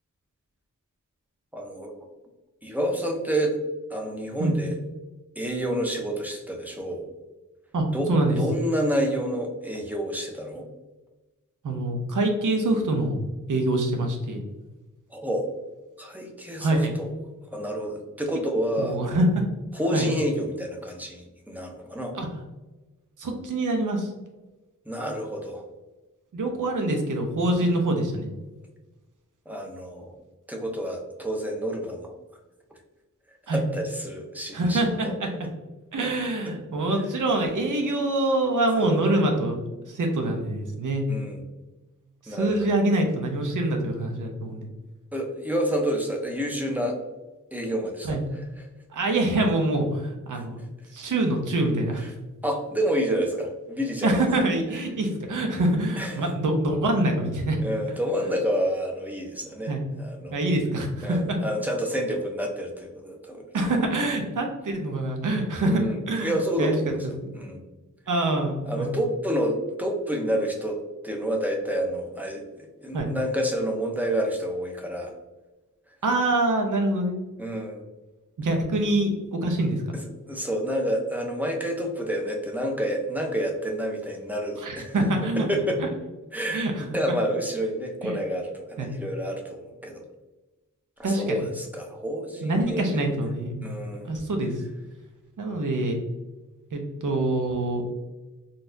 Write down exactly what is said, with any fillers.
あの、岩尾さんって、あの、日うん。本で営業の仕事してたでしょう。あ、そうど、なんです。どんな内容の営業をしてたの？あの、会計ソフトの営業をしてまして、ほう。会計はい。ソフト。あ、なるほど。ってこ結とは、構 法はい。人営業みたいな感じになるのかな？あ、そっちになります。なるほど。両方あるんですけど、法人の方でしたね。あの、ってことは、当然ノルマもあはい。ったりするし、仕事。もちろん、営業はもうノルマとセットなんでですね、うん。なるほど。数字上げないと何をしてるんだという話だと思うんで。え岩尾さんどうでした？優秀な営業マンでした？はい。あ、いやいや、もう、もう、あの、中の中みたいな。あ、でもいいじゃないですか。ビリじゃないですか。いいいっすか？ま、ど、ど真ん中みたいな。うん、ど真ん中は、あの、いいですよね。はい。あ、あの、いいですか？ うん、あの、ちゃんと戦力になってるということだと思います。立ってるのかな？ うん。いや、そうだ怪と思いますよ。しかったです。うん。ああ、あの、トップの、トップになる人っていうのは、大体、あの、あれ、はい。何かしらの問題がある人が多いから、ああ、なるほどね。うん。逆におかしいんですか？ そう、なんか、あの、毎回トップだよねって、なんかや、なんかやってんなみたいになる。か、まあ、後ろにね、コネがあるとかね、いろいろあると思うけど。あ、確かに。そうですか。法人何かしない営業。とね。うあ、ん。そうです。なので、えっと、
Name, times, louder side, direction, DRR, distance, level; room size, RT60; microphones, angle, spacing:
voice 1, 1.5-1.9 2.6-3.6 3.9-4.8 5.4-7.0 7.9-8.1 8.4-10.7 15.1-15.5 16.0-17.1 17.5-19.0 19.7-22.2 24.9-25.6 27.6-27.8 29.5-30.2 30.5-32.1 33.5-35.1 36.0-36.1 36.4-36.5 38.8-39.3 41.1-41.4 42.3-42.7 45.1-47.0 47.5-48.7 50.3-50.4 52.0-52.1 52.4-54.2 56.0-56.2 57.6-59.7 60.0-60.5 61.0-63.5 65.6-67.6 68.7-70.8 71.0-75.1 77.4-77.8 78.5-78.6 79.9-84.9 85.3-85.8 86.3-86.7 86.9-90.0 91.0-93.0 93.6-94.2, equal, 5° right, 1 dB, 0.6 m, -29 dB
voice 2, 7.7-8.4 11.6-13.2 13.5-14.4 16.6-16.9 18.8-19.4 19.9-20.1 22.2-22.3 23.2-24.1 26.3-28.3 33.5-33.6 34.5-35.3 35.9-41.0 42.2-44.7 48.1-48.2 48.9-50.6 50.9-52.1 54.0-57.6 59.7-59.8 60.3-61.4 63.5-66.7 68.1-68.9 72.9-73.1 76.0-77.2 78.4-79.9 84.6-85.5 85.8-85.9 86.5-86.7 88.0-88.2 88.8-88.9 91.0-91.4 92.4-94.5 95.4-96.0 96.7-97.8, right 1 dB, 75° right, 3 dB, 0.7 m, -25 dB
4.0 x 2.3 x 2.6 m, 1.1 s
wide cardioid pair, 90°, 31 cm